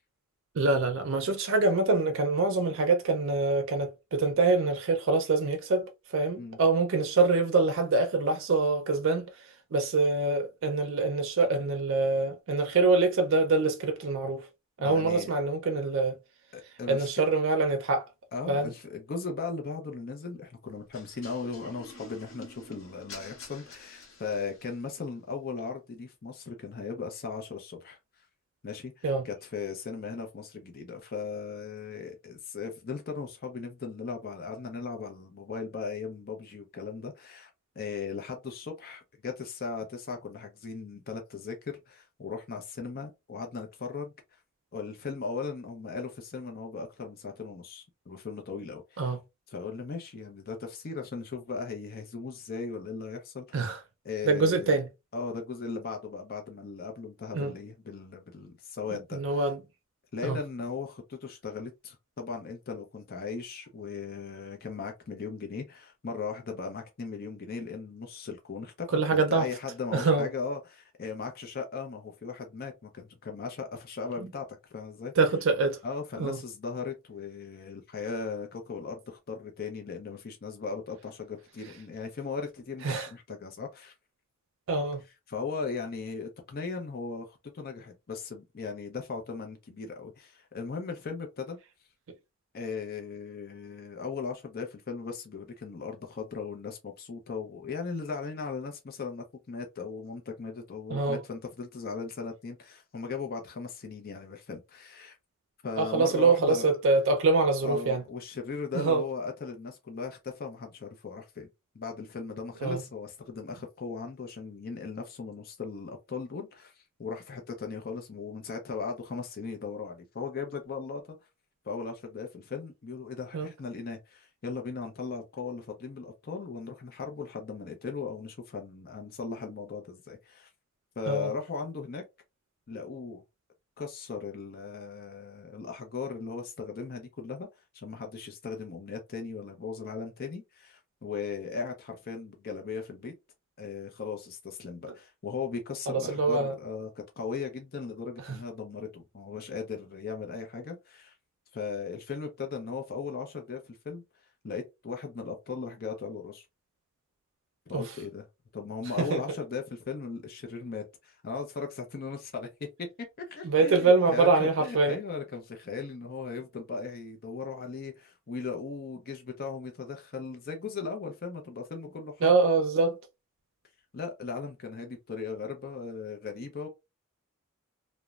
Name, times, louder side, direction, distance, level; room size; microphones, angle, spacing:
voice 1, 0.6-9.3 9.7-14.5 14.8-16.2 16.9-18.1 18.5-18.7 29.0-29.3 49.0-49.2 53.5-53.8 54.2-54.9 57.3-57.5 59.1-59.6 60.2-60.4 68.9-69.5 69.9-70.3 75.2-75.8 76.2-76.4 82.8-83.1 84.7-85.0 100.9-101.2 105.8-108.0 108.7-109.0 112.6-112.8 123.3-123.5 131.1-131.3 145.9-146.5 148.3-148.4 157.7-157.8 159.0-159.2 163.4-165.0 172.2-173.0, right 3 dB, 65° right, 0.5 m, -25 dB
voice 2, 14.8-15.3 16.5-17.2 18.3-28.3 28.6-37.5 37.8-44.4 44.7-49.2 49.5-53.7 54.0-54.8 55.1-59.5 60.1-74.5 74.7-75.1 75.8-83.9 85.3-91.6 92.5-105.2 105.6-106.7 107.6-111.5 111.7-121.0 121.6-130.5 131.0-132.0 132.7-133.2 133.8-137.5 137.7-143.1 143.6-151.1 151.5-154.0 154.4-156.4 157.7-158.2 158.5-162.9 163.2-172.3 173.9-176.7, left 5 dB, 45° left, 0.5 m, -38 dB
sound 1, 20.9-24.9, left 2 dB, 70° left, 0.8 m, -48 dB
2.9 x 2.1 x 2.3 m
head